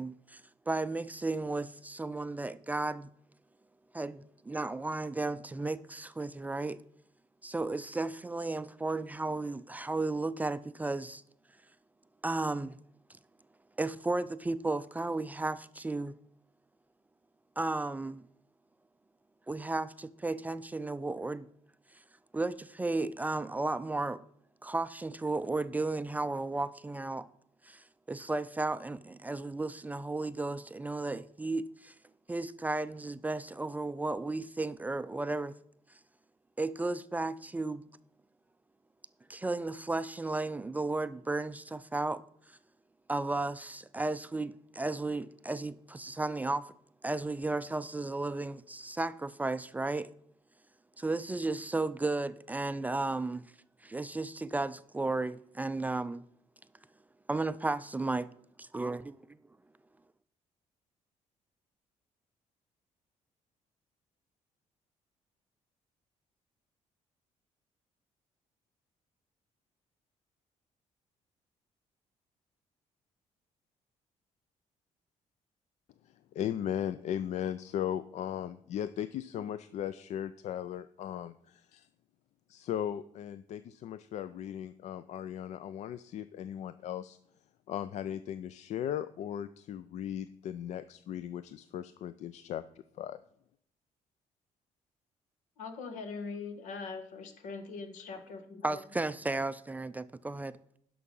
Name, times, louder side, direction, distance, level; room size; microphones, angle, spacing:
voice 1, 0.0-3.1 3.9-6.8 7.4-11.2 12.2-12.8 13.8-16.2 17.6-18.3 19.5-21.5 22.3-24.2 24.6-27.3 27.6-31.9 32.3-35.5 36.6-37.8 39.3-42.6 43.1-46.7 47.0-50.1 51.0-53.5 53.8-56.2 57.3-58.3 58.6-59.4 98.6-100.6, right 2 dB, 10° right, 0.3 m, -34 dB
voice 2, 76.0-81.9 82.5-87.2 87.7-92.6 93.0-93.2, left 10 dB, 65° left, 0.4 m, -37 dB
voice 3, 95.6-98.8, left 4 dB, 85° left, 1.5 m, -42 dB
11.0 x 5.9 x 5.3 m
cardioid pair, 135°, 13 cm